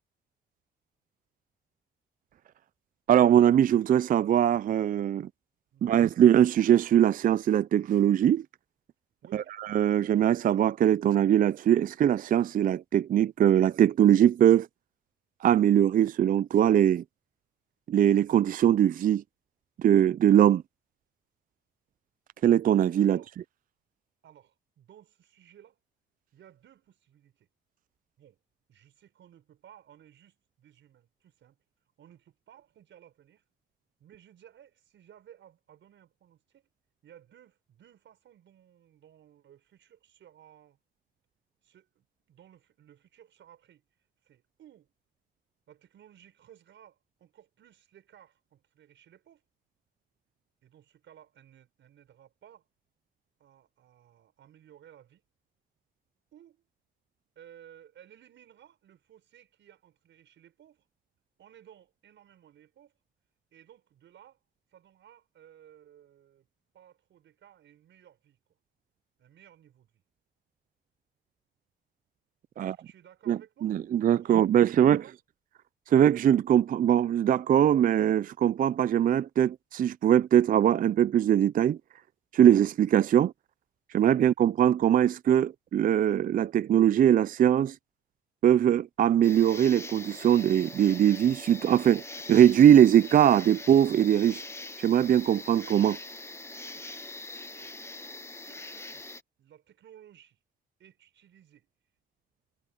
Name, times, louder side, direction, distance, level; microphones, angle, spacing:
voice 1, 3.1-5.3 5.8-8.4 9.3-14.7 15.4-17.0 17.9-19.2 19.8-20.6 22.4-23.2 72.6-72.8 73.3-75.0 75.9-81.8 82.3-83.3 83.9-87.8 88.4-92.0 92.3-94.4 94.8-96.0, right 10 dB, 45° right, 0.4 m, -21 dB
voice 2, 9.2-9.6 23.1-23.3 24.2-25.8 26.3-27.5 28.2-28.4 28.7-31.6 32.0-33.4 34.0-36.7 37.0-40.8 41.6-43.9 44.2-44.9 45.7-49.4 50.6-52.7 53.4-55.2 56.3-56.7 57.4-60.9 61.4-63.0 63.5-64.4 64.7-66.5 66.7-68.6 69.2-70.0 72.5-73.8 74.2-75.2 84.2-84.4 96.7-97.8 98.3-99.1 99.4-100.4 100.8-101.7, right 10 dB, 70° right, 5.8 m, -57 dB
sound 1, 89.2-99.2, left 2 dB, 15° left, 1.4 m, -43 dB
cardioid pair, 90°, 20 cm